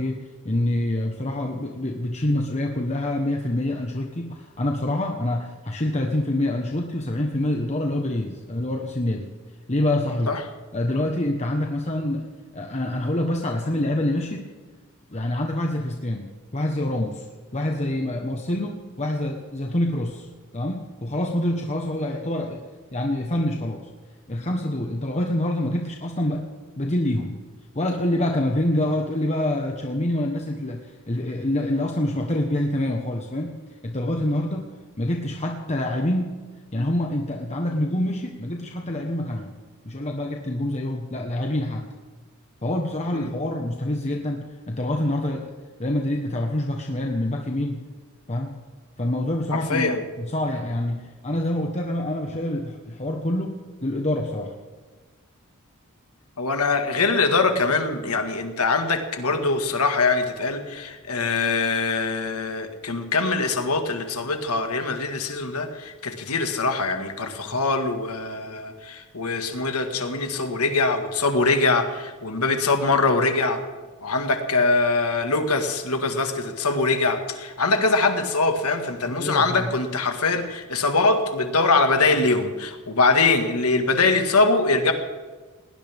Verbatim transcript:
إن بصراحة بتشيل المسؤولية كلها مية في المية انشيلوتي. انا بصراحة انا هشيل تلاتين في المية انشيلوتي وسبعين في المية الادارة اللي هو بيريز اللي هو رئيس النادي. ليه بقى يا صاحبي؟ دلوقتي انت عندك مثلا انا انا هقول لك بس على اسامي اللعيبه اللي مشيت. يعني عندك واحد زي كريستيانو، واحد زي راموس، واحد زي مارسيلو، واحد زي زي توني كروس، تمام؟ وخلاص مودريتش خلاص هو يعتبر يعني فنش خلاص. الخمسه دول انت لغايه النهارده ما جبتش اصلا بديل ليهم، ولا تقول لي بقى كامافينجا ولا تقول لي بقى تشاوميني ولا الناس اللي, اللي, اللي اصلا مش معترف بيها دي تماما خالص، فاهم؟ انت لغايه النهارده ما جبتش حتى لاعبين. يعني هم انت انت عندك نجوم مشي ما جبتش حتى لاعبين مكانهم. مش هقول لك بقى جبت نجوم زيهم، لا لاعبين حتى. فهو بصراحه الحوار مستفز جدا. انت لغايه النهارده ريال مدريد ما تعرفوش باك شمال من باك يمين، فاهم؟ فالموضوع بصراحه صعب. يعني انا زي ما قلت لك انا انا بشيل الحوار كله للاداره بصراحه. هو انا غير الاداره كمان، يعني انت عندك برضو الصراحه يعني تتقال آه كم كم الاصابات اللي اتصابتها ريال مدريد السيزون ده كانت كتير الصراحه. يعني كارفاخال و واسمه ايه ده تشاوميني اتصاب ورجع واتصاب ورجع، ومبابي اتصاب مره ورجع، وعندك آه لوكاس لوكاس فاسكيز اتصاب ورجع، عندك كذا حد اتصاب، فاهم؟ فانت الموسم عندك كنت حرفيا اصابات بتدور على بدايل ليهم، وبعدين اللي البدايل يتصابوا يرجعوا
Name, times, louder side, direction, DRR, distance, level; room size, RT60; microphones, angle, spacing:
voice 1, 0.0-9.3 9.7-10.3 10.7-12.3 12.5-14.5 15.1-17.3 17.5-20.3 20.5-22.6 22.9-23.9 24.3-26.5 26.8-27.4 27.7-33.6 33.8-34.7 35.0-36.3 36.7-39.6 39.8-41.9 42.6-45.5 45.8-47.8 48.3-48.6 49.0-49.9 50.2-53.5 53.8-54.5 67.4-67.6 79.1-79.7, left 1 dB, 30° left, 2 dB, 1.3 m, -26 dB
voice 2, 49.5-50.0 56.4-73.6 74.0-84.9, left 3 dB, 85° left, 6 dB, 1.8 m, -23 dB
20.0 x 18.5 x 3.6 m, 1.4 s
head